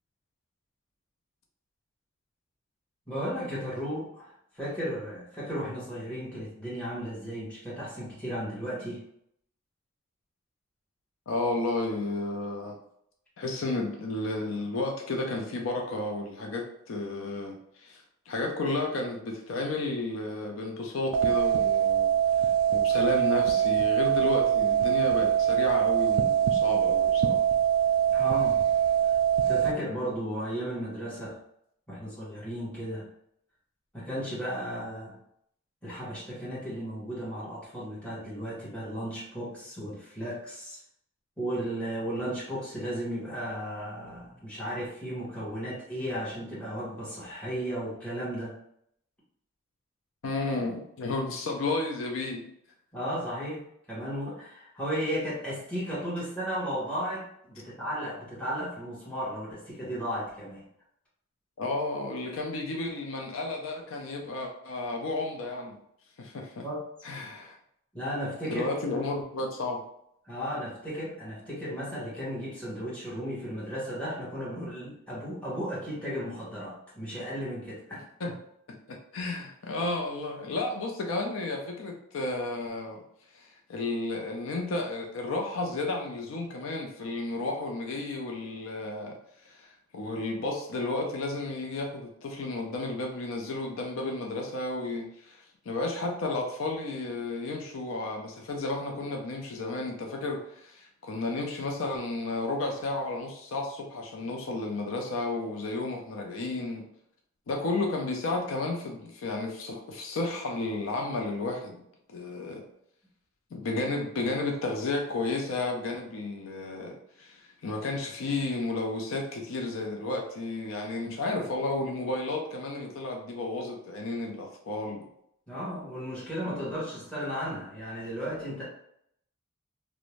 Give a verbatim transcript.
بقول لك يا طروق، فاكر فاكر واحنا صغيرين كانت الدنيا عاملة ازاي؟ مش كانت احسن كتير عن دلوقتي؟ اه والله. آه، تحس ان ال- الوقت كده كان فيه بركة والحاجات آه، الحاجات كلها كانت بتتعمل آه، بانبساط كده و- وبسلام نفسي، غير دلوقتي الدنيا بقت سريعة قوي وصعبة قوي بصراحة. اه. انت فاكر برضو ايام المدرسة واحنا صغيرين كده؟ ما كانش بقى الحبشتكنات اللي موجودة مع الأطفال بتاعت دلوقتي، بقى اللانش بوكس والفلاكس وال... واللانش بوكس لازم يبقى مش عارف فيه مكونات ايه عشان تبقى وجبة صحية والكلام ده. امم السبلايز يا بيه. اه صحيح كمان و... هو هي كانت استيكه طول السنه، ولو ضاعت بتتعلق بتتعلق في المسمار لو الاستيكه دي ضاعت كمان. اه، اللي كان بيجيب المنقلة ده كان يبقى ابوه عمدة يعني. بالظبط. لا انا افتكر. دلوقتي الامور بقت صعبة. اه انا افتكر انا افتكر مثلا اللي كان يجيب سندوتش رومي في المدرسه ده، احنا كنا بنقول ابوه ابوه اكيد تاجر مخدرات، مش اقل من كده. اه والله، لا بص كمان هي فكرة آه، ال... ان انت الراحه زياده عن اللزوم كمان في المروح والمجي وال... والباص دلوقتي لازم يجي ياخد الطفل من قدام الباب وينزله قدام باب المدرسه، ومبقاش حتى الاطفال ي- يمشوا مسافات زي ما احنا كنا بنمشي زمان. انت فاكر كنا نمشي مثلا ربع ساعه ولا نص ساعه الصبح عشان نوصل للمدرسه، وزيهم واحنا راجعين. ده كله كان بيساعد كمان في في- يعني في صح- في الصحه العامه للواحد، بجانب بجانب التغذية الكويسة، بجانب ال- إن ما كانش فيه ملوثات كتير زي دلوقتي. يعني مش عارف والله، والموبايلات كمان اللي طلعت دي بوظت عينين الأطفال. اه والمشكله ما تقدرش تستغنى عنها، يعني دلوقتي انت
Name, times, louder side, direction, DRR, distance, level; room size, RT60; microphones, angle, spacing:
voice 1, 3.1-9.0 28.1-28.6 29.5-31.4 31.9-33.1 33.9-35.2 35.8-40.8 41.4-48.5 52.9-60.6 66.6-66.8 67.9-68.6 70.2-78.3 125.5-128.6, equal, 5° left, -7 dB, 1.0 m, -35 dB
voice 2, 11.3-12.8 13.4-22.1 22.7-27.4 50.2-52.5 61.6-65.7 66.2-66.7 67.0-67.6 68.4-69.8 77.9-78.3 78.7-83.0 83.3-89.2 89.4-106.8 107.5-111.8 112.1-112.6 113.5-125.0, left 2 dB, 70° left, 2 dB, 0.4 m, -32 dB
sound 1, 21.1-29.7, right 9 dB, 75° right, 0.3 m, -23 dB
2.5 x 2.0 x 3.0 m, 0.72 s
head